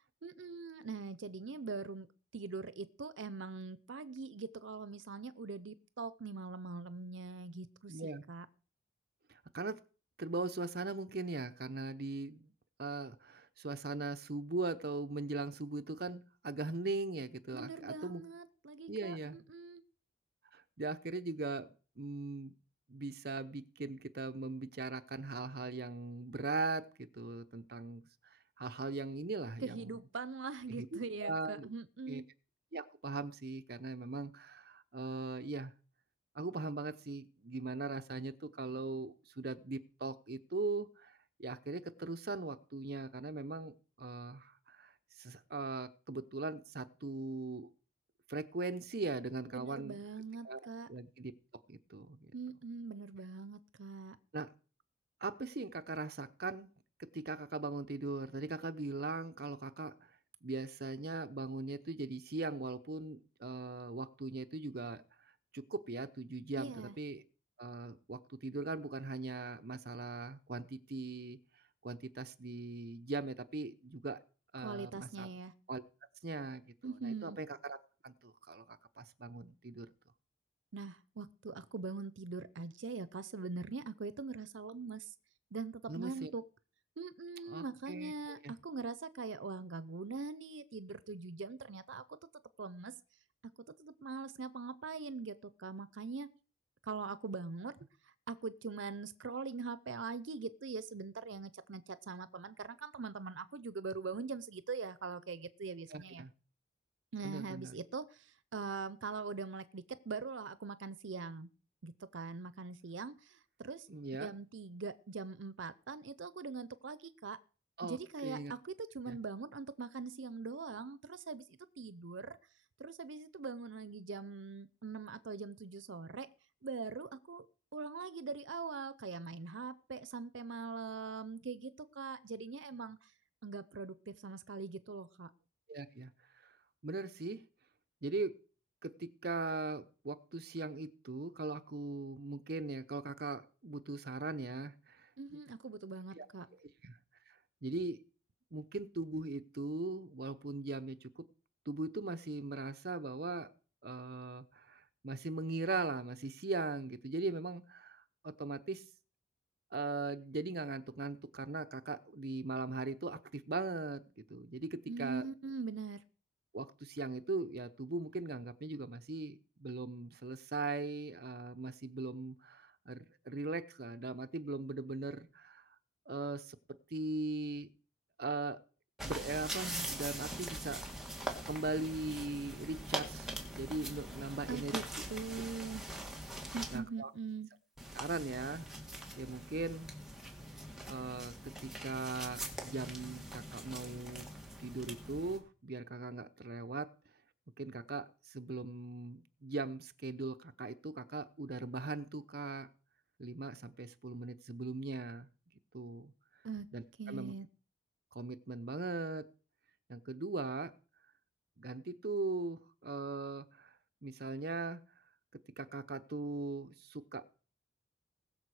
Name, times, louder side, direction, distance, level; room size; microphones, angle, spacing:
voice 1, 0.2-2.1 2.3-8.0 8.3-8.5 17.5-19.8 29.6-32.2 49.5-50.9 52.3-54.2 66.6-67.0 74.6-75.5 76.8-77.4 80.7-85.1 85.5-86.4 87.0-92.0 92.6-92.9 93.8-96.3 96.8-97.7 98.3-106.2 107.1-111.5 111.8-113.9 114.2-117.4 117.8-121.4 121.8-122.4 122.8-126.3 126.6-127.5 127.7-133.1 133.4-135.3 145.2-146.5 164.9-166.0 184.5-184.8 185.1-185.8 186.5-187.5 206.4-206.7 207.0-207.5, right 4 dB, 85° right, 0.7 m, -42 dB
voice 2, 7.9-8.2 9.3-9.8 10.2-12.5 12.8-18.2 18.9-19.4 20.5-22.6 22.9-26.9 27.1-30.0 30.7-31.7 32.1-32.2 32.7-35.7 36.3-44.9 45.2-47.7 48.3-50.0 50.4-50.6 50.9-51.3 51.7-52.3 54.3-54.5 55.2-56.7 57.0-60.1 60.4-65.0 65.5-67.2 67.6-71.4 71.8-74.2 74.5-75.3 75.7-75.8 76.2-76.6 77.0-77.8 78.0-79.9 85.9-86.3 87.5-88.5 105.9-106.3 107.2-107.7 113.9-114.3 117.8-118.0 118.2-118.5 119.1-119.2 135.7-136.1 136.4-136.6 136.8-137.4 138.0-138.4 138.8-145.4 146.1-146.3 146.6-147.0 147.3-148.0 148.5-151.2 151.7-153.5 153.8-158.8 159.7-164.0 164.3-165.3 166.5-175.7 176.1-176.6 176.9-177.7 178.2-178.6 179.0-180.8 181.5-184.8 186.7-187.1 187.9-188.7 189.2-189.9 190.9-194.3 194.6-196.9 197.6-202.7 203.2-205.3 205.7-206.1 206.7-207.3 208.1-209.2 209.9-210.7 211.6-213.7 214.0-214.8 215.6-217.2, right 3 dB, 55° right, 0.8 m, -40 dB
sound 1, 179.0-186.8 187.8-195.4, right 1 dB, ahead, 1.9 m, -43 dB
20.0 x 6.8 x 4.9 m
head